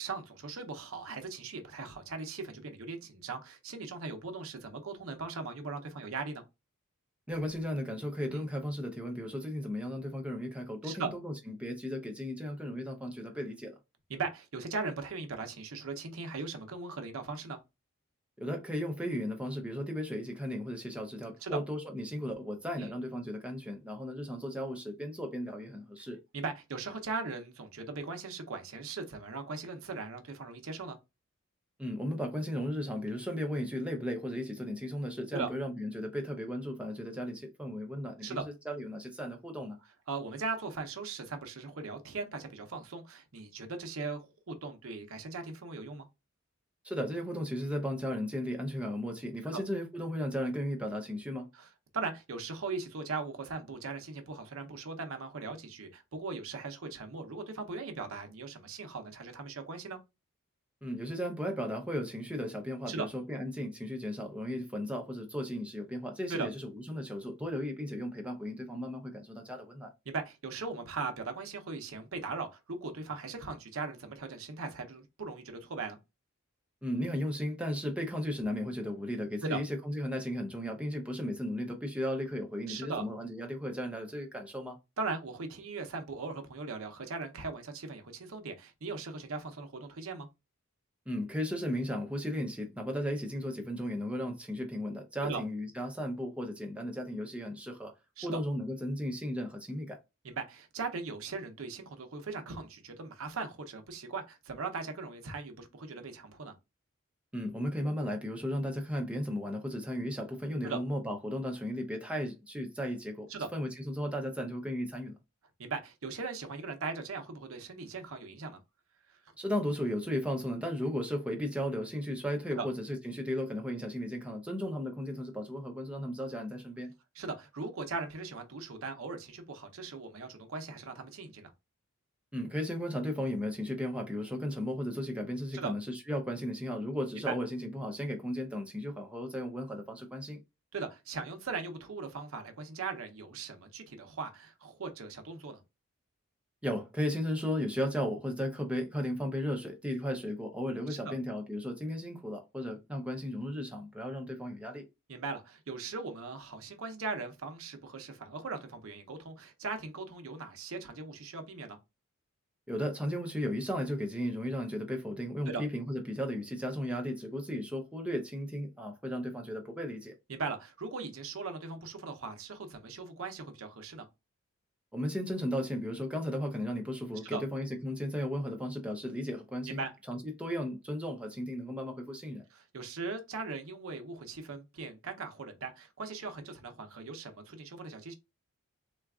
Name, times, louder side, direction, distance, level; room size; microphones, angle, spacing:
voice 1, 0.0-6.4 8.3-8.4 10.8-11.1 14.1-17.6 21.4-21.6 22.8-22.9 26.3-31.0 35.3-35.5 38.2-38.5 40.1-46.1 49.5-49.6 51.5-60.0 62.9-63.1 66.3-66.5 70.1-76.0 79.4-79.6 82.7-83.1 85.0-90.3 95.2-95.4 98.2-98.4 100.2-106.6 110.6-110.8 113.3-113.5 115.6-118.6 119.1-119.2 122.6-122.7 127.1-131.5 135.5-135.7 137.2-137.4 140.7-145.6 150.9-151.1 155.1-161.8 165.5-165.6 170.3-174.1 177.3-177.4 179.7-179.9 182.5-188.1, right 4 dB, 75° right, 0.7 m, -39 dB
voice 2, 7.3-13.8 18.4-26.2 31.8-38.4 38.7-39.8 46.8-51.5 60.8-69.9 76.8-84.8 91.1-97.9 98.2-100.0 107.3-115.2 119.4-126.9 132.3-140.4 146.6-154.8 162.7-170.1 174.9-182.4, equal, 5° right, 0.6 m, -35 dB
3.8 x 2.4 x 2.3 m
head